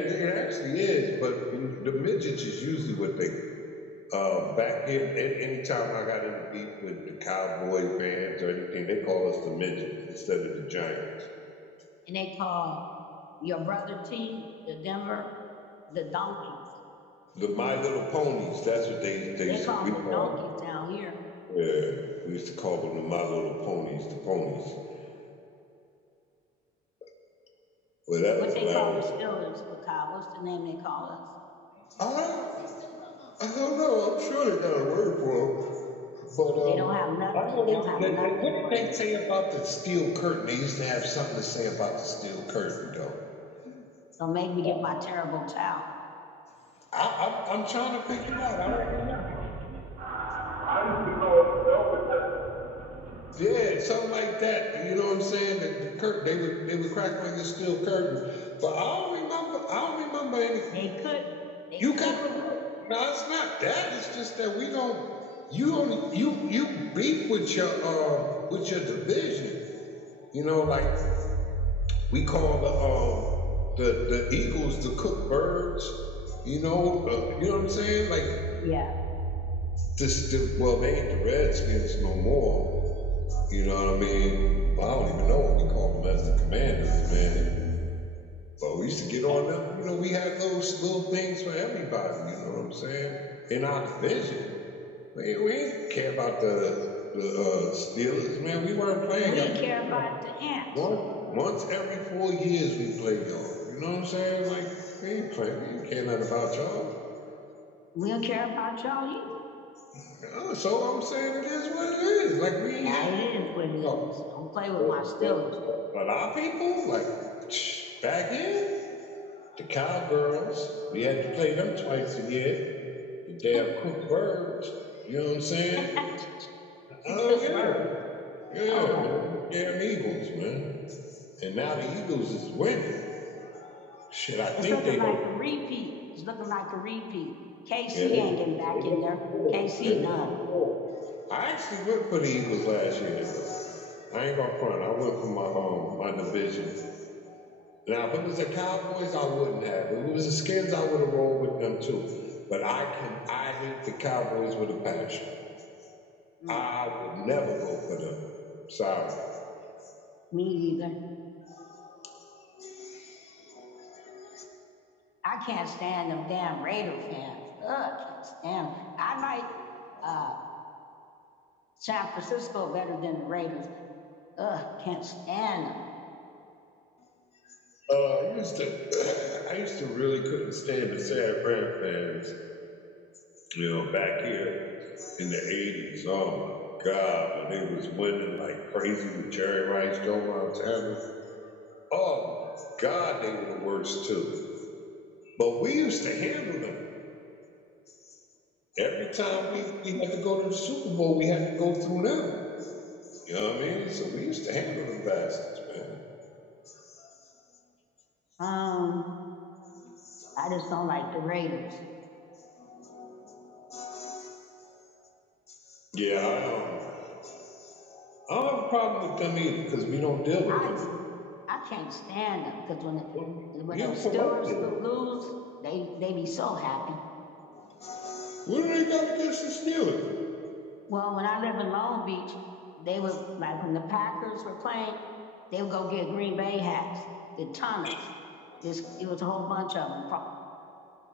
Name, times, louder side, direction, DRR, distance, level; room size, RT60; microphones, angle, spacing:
voice 1, 0.0-3.4 4.1-11.1 17.4-20.4 21.5-24.8 28.1-29.0 32.0-35.8 36.2-36.9 37.3-43.2 43.7-43.8 44.6-44.8 46.9-49.3 53.3-60.8 61.8-62.6 62.8-69.9 70.3-70.9 71.9-73.2 73.8-76.0 76.3-78.3 80.0-82.8 83.3-87.5 88.6-94.5 95.1-96.9 97.1-100.0 100.7-107.1 109.9-113.5 113.8-114.0 114.8-115.0 115.2-117.1 117.5-122.6 123.3-124.7 125.0-125.9 126.9-128.0 128.4-130.7 131.4-135.2 137.9-138.3 138.7-139.0 139.3-147.0 147.3-147.4 147.9-155.3 156.5-158.2 158.7-159.2 161.5-164.4 169.9-170.1 177.8-182.3 183.5-184.5 185.0-186.5 186.8-191.0 191.9-194.3 195.4-196.8 198.8-202.3 203.1-206.0 207.0-207.1 210.2-210.4 212.6-214.4 215.9-220.7 223.1-223.4 223.7-224.7 227.5-230.0 237.8-237.9 238.5-239.1, left 3 dB, 40° left, 3 dB, 1.6 m, -29 dB
voice 2, 12.1-12.8 13.4-15.3 15.9-16.6 19.5-21.2 28.4-31.2 36.6-38.9 44.2-45.8 60.7-61.4 61.7-62.1 62.4-62.5 78.6-78.9 89.3-89.4 99.2-100.9 107.9-109.4 112.8-114.0 114.3-115.5 125.8-126.5 127.1-127.9 128.7-129.3 134.6-137.3 137.7-139.2 139.5-140.3 156.4-156.7 160.3-160.9 165.2-169.4 170.0-170.3 171.8-173.7 174.4-175.8 208.4-209.0 210.3-211.8 220.5-221.0 221.5-223.1 223.5-225.3 225.6-227.0 230.9-232.3 232.8-235.0 235.5-237.0 237.4-238.0 238.6-240.2, left 6 dB, 65° left, 6 dB, 1.3 m, -32 dB
voice 3, 48.2-53.4, right 2 dB, 50° right, -3 dB, 2.8 m, -28 dB
sound 1, 70.6-87.7, right 4 dB, 80° right, 2.6 m, -28 dB
17.5 x 11.5 x 4.5 m, 2.8 s
cardioid pair, 110°, 17 cm